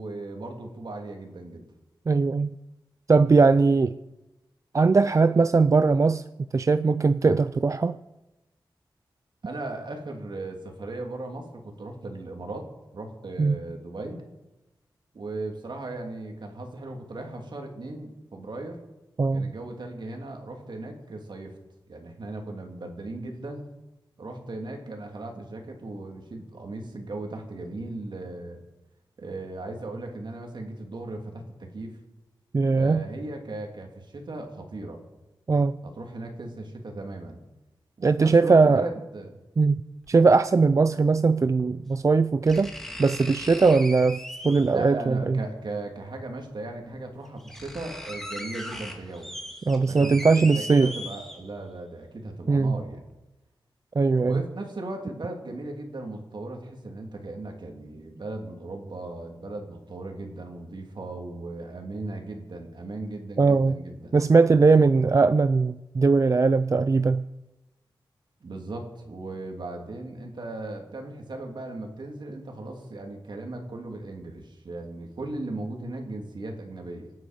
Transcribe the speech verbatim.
وبرضه رطوبة عالية جدا جدا. ايوه أيوة. طب يعني عندك حاجات مثلا بره مصر انت شايف ممكن تقدر تروحها؟ انا اخر سفرية بره مصر كنت رحت الامارات، رحت مم. دبي. وبصراحة يعني كان حظي حلو، كنت رايحها في شهر اتنين فبراير. كان اه. الجو تلج هنا، رحت هناك صيفت. يعني احنا هنا كنا مبردلين جدا. رحت هناك انا خلعت الجاكيت ومشيت بالقميص، الجو تحت جميل. آه، آه، عايز اقول لك ان انا مثلا جيت الظهر فتحت التكييف. ياه. فهي ك... ك في الشتاء خطيرة. اه. هتروح هناك تنسى الشتاء تماما. وفي انت نفس الوقت شايفها بلد. مم. شايفها احسن من مصر مثلا في المصايف وكده، بس في الشتاء ولا في كل الاوقات لا ولا انا ك... ايه؟ ك... كحاجة مشتى، يعني كحاجة تروحها في الشتاء آه، جميلة جدا كجو. اه بس ما لكن تنفعش هي اكيد للصيف. هتبقى، لا لا ده اكيد هتبقى مم. نار يعني. ايوه ايوه. وفي نفس الوقت البلد جميلة جدا ومتطورة، تحس ان انت كأنك يعني بلد من اوروبا. البلد متطورة جدا ونظيفة وامنة جدا، امان جدا جدا اه جدا. انا سمعت اللي هي من أأمن دول العالم تقريبا. بالظبط. وبعدين انت بتعمل حسابك بقى لما بتنزل، انت خلاص يعني كلامك كله بالانجلش، يعني كل اللي موجود هناك جنسيات اجنبية.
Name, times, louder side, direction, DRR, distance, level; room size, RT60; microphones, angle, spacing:
voice 1, 0.0-1.6 9.4-14.2 15.1-18.8 19.3-21.5 21.9-23.7 24.2-28.6 29.2-32.0 32.8-35.0 35.8-37.4 38.0-39.4 44.7-49.3 49.8-53.1 54.2-64.2 68.4-77.1, right 2 dB, 60° right, 2 dB, 3.0 m, -37 dB
voice 2, 2.1-2.5 3.1-3.9 4.7-6.2 6.5-8.0 13.4-13.6 19.2-19.5 32.5-33.0 35.5-35.7 38.0-38.9 39.6-39.8 40.1-42.7 43.0-45.4 49.7-50.9 52.5-52.8 54.0-54.4 63.4-63.8 64.1-67.2, right 4 dB, 40° right, 13 dB, 0.4 m, -20 dB
sound 1, 40.0-40.1 41.6-41.7 42.5-44.8 46.2-46.3 46.9-47.0 47.3-51.7 52.1-52.2, equal, 5° left, 2.4 m, -38 dB
25.0 x 9.7 x 5.2 m, 0.99 s
wide cardioid pair, 120°, 9 cm